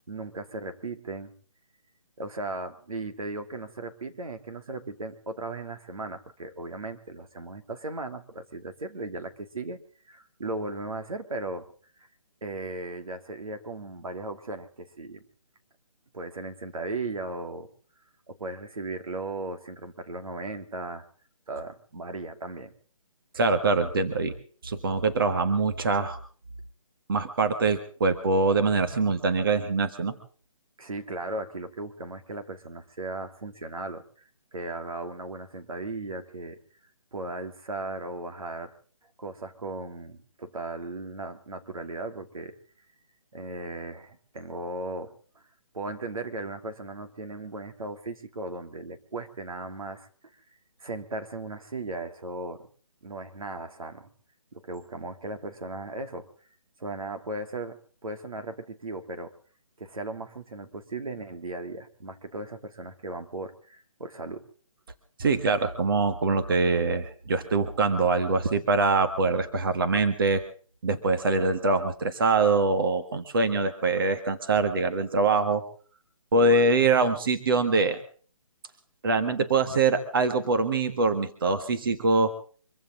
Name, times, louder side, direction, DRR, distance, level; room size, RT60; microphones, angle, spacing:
voice 1, 0.1-1.3 2.2-9.8 10.1-11.7 12.0-12.1 12.4-15.2 16.1-17.7 18.3-21.0 21.5-22.7 30.8-36.6 37.1-38.7 39.2-42.5 43.3-45.1 45.7-50.1 50.8-52.7 53.0-54.1 54.5-56.3 56.8-59.3 59.8-64.5, right 2 dB, 90° right, 6 dB, 2.8 m, -37 dB
voice 2, 23.3-24.3 24.6-26.2 27.1-30.1 65.2-70.4 70.8-75.6 76.3-78.0 79.0-82.3, right 3 dB, 40° right, 8 dB, 1.6 m, -24 dB
25.0 x 15.5 x 3.8 m, 0.42 s
hypercardioid pair, 175°, 17 cm